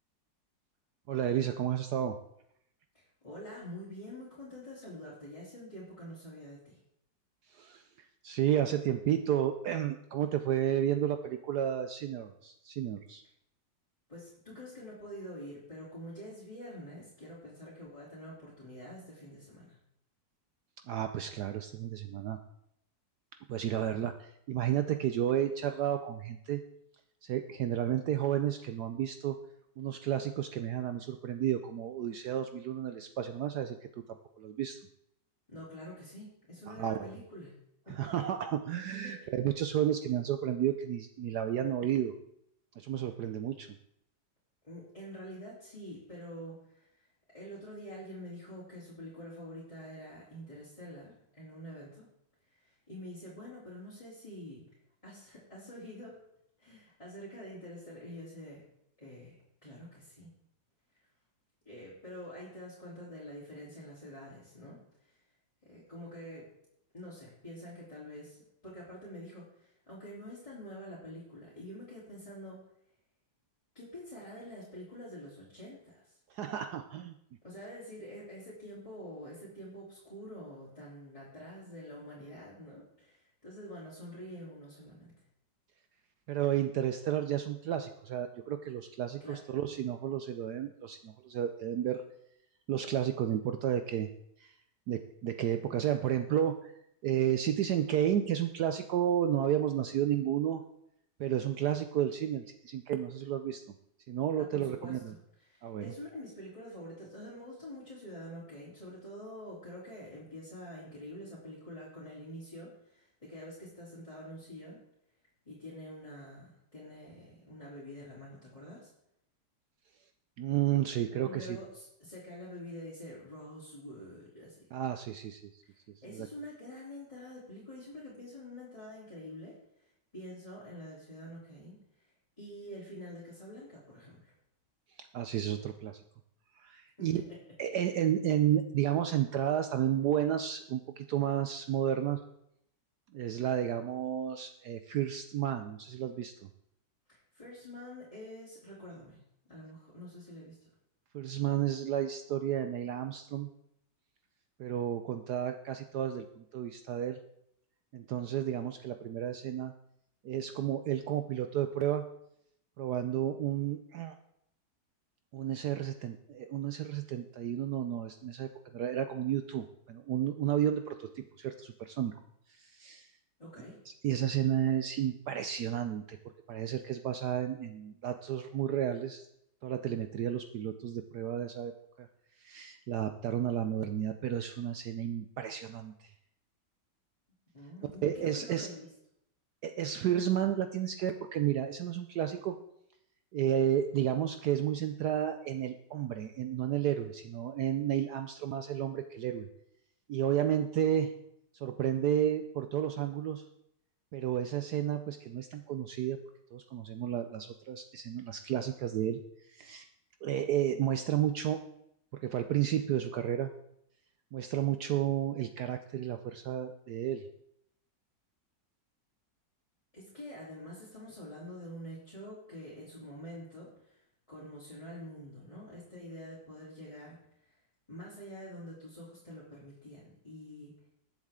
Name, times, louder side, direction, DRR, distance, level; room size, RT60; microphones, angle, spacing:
voice 1, 1.1-2.2 7.5-7.8 8.2-13.2 20.9-22.4 23.5-26.6 27.2-29.4 29.8-34.8 36.7-37.1 37.9-42.1 42.8-43.7 76.3-77.1 86.3-92.0 92.7-94.1 94.4-94.5 94.9-96.7 97.0-100.6 101.2-103.6 104.1-105.1 105.6-105.9 120.4-121.6 124.7-125.6 126.1-126.3 135.1-136.0 136.6-137.2 137.6-142.2 143.1-146.3 151.1-153.5 154.6-157.2 157.9-159.7 160.2-162.0 162.8-164.2 165.3-172.1 172.5-173.1 173.9-176.2 176.5-179.3 179.6-181.7 182.0-182.1 182.4-186.1 188.0-188.7 189.6-192.6 193.3-199.5 200.1-201.1 201.5-203.4 204.1-206.2 206.5-209.2 209.5-209.9 210.2-211.6 212.2-213.5 214.3-217.2, right 10 dB, 70° right, 8 dB, 1.1 m, -32 dB
voice 2, 2.9-6.8 14.1-19.8 35.5-37.6 37.8-38.1 39.0-39.1 44.6-47.1 47.3-52.0 52.5-54.6 55.0-56.2 56.6-58.6 59.0-60.3 61.6-65.1 65.6-66.5 66.9-68.4 68.6-72.6 73.7-76.1 77.4-85.1 89.2-89.4 104.4-105.2 105.5-114.8 115.4-118.9 121.2-124.6 125.6-134.3 137.0-137.1 147.1-149.2 149.5-150.6 173.4-173.8 187.5-188.9 219.9-227.2 227.4-227.5 227.9-230.9, equal, 15° left, -9 dB, 3.3 m, -47 dB
20.0 x 7.4 x 3.7 m, 0.76 s
omnidirectional pair, 2.0 m